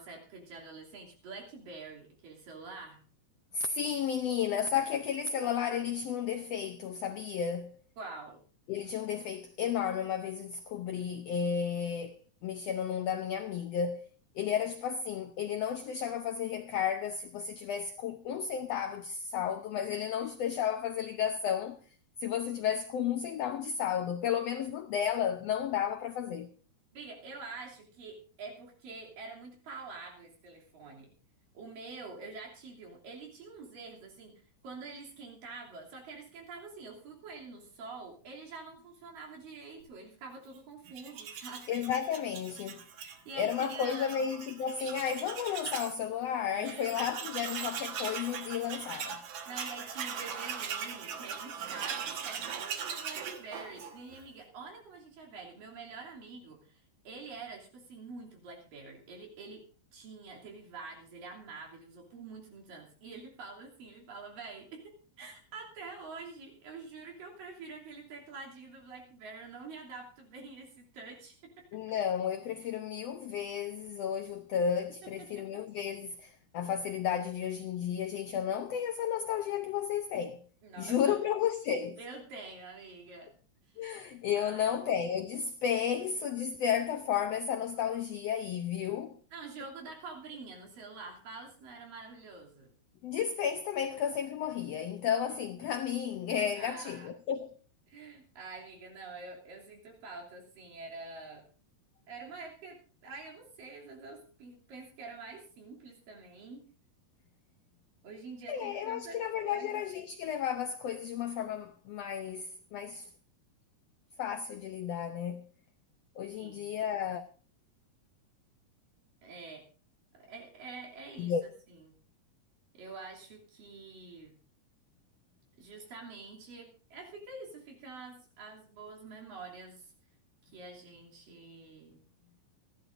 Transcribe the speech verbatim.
Nessa época de adolescente, BlackBerry, aquele celular. Sim, menina, só que aquele celular ele tinha um defeito, sabia? Qual? Ele tinha um defeito enorme. Uma vez eu descobri, é, mexendo num da minha amiga. Ele era tipo assim, ele não te deixava fazer recarga se você tivesse com um centavo de saldo, mas ele não te deixava fazer ligação se você tivesse com um centavo de saldo. Pelo menos no dela, não dava pra fazer. Amiga, eu acho que é porque era muito palável esse telefone. O meu, eu já tive um. Ele tinha uns erros, assim, quando ele esquentava, só que ele esquentava assim, eu fui com ele no sol, ele já não funcionava direito, ele ficava todo confuso, sabe? Exatamente. E Era aí uma coisa tinha. meio tipo assim, ai, vamos lançar um celular? Aí foi lá, fizeram qualquer coisa e lançaram. Não, e aí tinha o BlackBerry, que é muito chato, BlackBerry. E amiga, olha como a gente é velho. Meu melhor amigo, ele era, tipo assim, muito BlackBerry. Ele, ele tinha, teve vários, ele amava, ele usou por muitos, muitos anos. E ele fala assim, ele fala, véi, até hoje, eu juro que eu prefiro aquele tecladinho do BlackBerry, eu não me adapto bem a esse touch. Não, eu prefiro mil vezes hoje o touch, prefiro mil vezes a facilidade de hoje em dia. Gente, eu não tenho essa nostalgia que vocês têm. Nossa, Juro pra vocês. eu tenho, amiga. Eu não Ai. tenho. Eu dispenso, de certa forma, essa nostalgia aí, viu? Não, jogo da cobrinha no celular, fala se não era maravilhoso. Dispenso também, porque eu sempre morria. Então, assim, pra mim, é gatilho. Ah, ai, amiga, não, eu, eu sinto falta, assim, era. Era uma época. Ai, eu não sei, mas eu penso que era mais simples também. Hoje em dia tem É, eu acho que, tanta na verdade, era a coisa. gente que levava as coisas de uma forma mais, mais fácil de lidar, né? Hoje em Sim. dia. É, é, é, é isso, assim. Eu acho que justamente é, fica isso, ficam as, as boas memórias que a gente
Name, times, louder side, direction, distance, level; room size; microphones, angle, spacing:
voice 1, 0.0-3.0 8.0-8.4 26.9-31.1 31.5-41.7 43.0-44.3 46.5-47.0 49.5-59.6 59.9-71.7 75.0-75.4 80.6-81.2 82.0-83.3 83.7-83.9 84.4-84.8 89.3-92.7 96.6-97.1 97.9-101.4 102.1-106.6 108.0-109.8 116.4-116.7 119.2-119.6 120.1-122.0 122.7-124.4 125.6-129.9 130.5-132.0, right 4 dB, 80° right, 4.7 m, -47 dB
voice 2, 3.5-7.8 8.7-14.1 14.4-21.8 22.2-26.5 41.7-42.8 43.3-49.2 71.7-80.4 80.8-82.0 83.8-89.2 93.0-97.5 108.5-113.1 114.2-115.5 116.2-117.2 121.2-121.4, left 8 dB, 90° left, 1.4 m, -33 dB
Tools, 40.9-46.0 46.3-46.4 46.6-54.2, right 7 dB, 65° right, 2.8 m, -40 dB
28.0 x 11.0 x 2.6 m
omnidirectional pair, 3.8 m